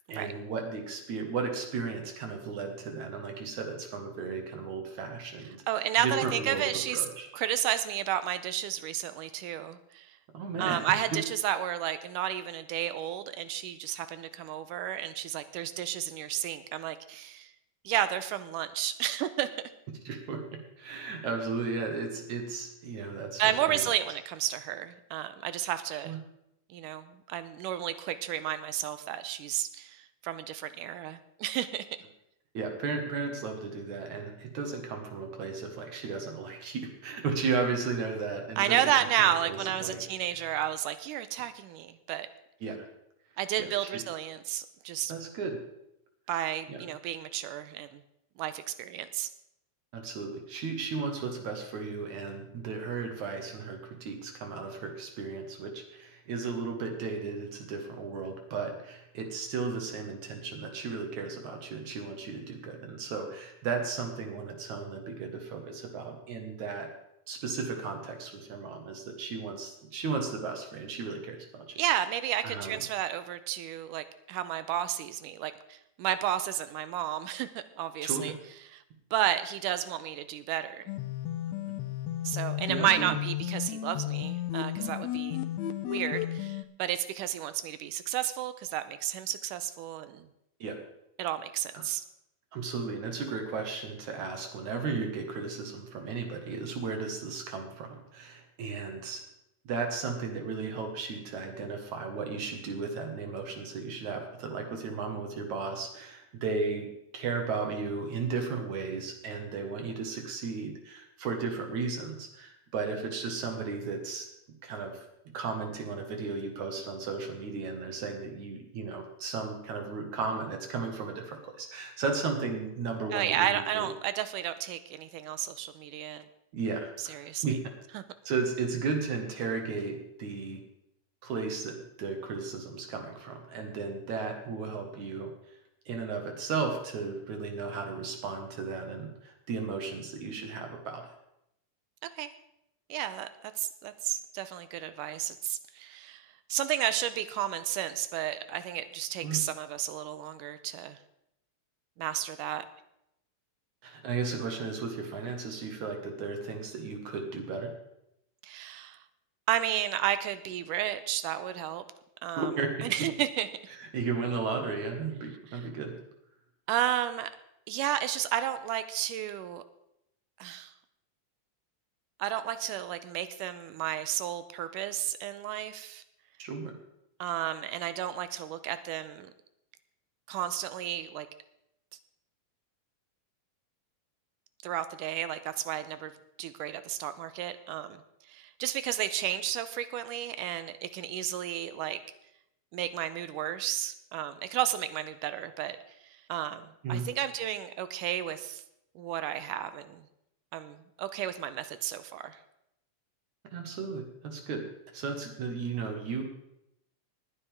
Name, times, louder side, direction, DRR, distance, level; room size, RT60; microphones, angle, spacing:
voice 1, 0.1-5.6 6.0-7.3 10.3-10.9 20.1-20.4 20.8-23.9 26.1-26.2 32.5-38.9 39.2-40.0 42.6-42.8 43.6-44.0 45.1-45.6 46.7-46.8 49.9-66.9 67.3-71.8 72.4-72.8 78.0-78.2 81.7-81.8 82.7-83.2 90.6-90.8 91.7-91.8 92.5-99.2 99.7-106.9 107.1-114.3 114.6-115.1 115.3-123.9 126.5-127.5 128.2-130.6 131.2-135.3 135.9-141.0 149.2-149.4 153.8-157.7 162.4-162.7 163.7-165.9 176.4-176.7 196.8-197.1 203.5-204.6 204.9-206.2, right 5 dB, 65° right, 4 dB, 2.9 m, -35 dB
voice 2, 5.7-7.1 7.3-10.2 10.6-17.5 17.9-19.5 23.4-26.2 26.7-31.9 38.6-42.3 43.4-45.1 46.3-48.0 48.4-49.3 71.8-78.3 78.7-78.8 79.1-80.8 82.2-85.4 85.8-90.3 91.2-92.0 123.1-126.3 127.1-127.4 127.9-128.0 142.2-142.3 142.9-143.3 143.6-151.0 152.0-152.7 158.4-159.0 159.5-161.8 162.2-162.5 162.8-163.5 165.5-165.6 166.7-167.3 167.7-169.6 170.4-170.7 172.2-176.0 177.2-179.3 180.3-181.3 184.6-186.1 186.4-188.0 188.3-192.0 192.7-195.8 196.3-198.6 199.0-200.0 200.5-202.4, right 12 dB, 90° right, 12 dB, 2.2 m, -32 dB
sound 1, 80.9-86.6, left 13 dB, 75° left, 1.7 m, -34 dB
19.5 x 9.9 x 3.6 m, 0.81 s
omnidirectional pair, 3.7 m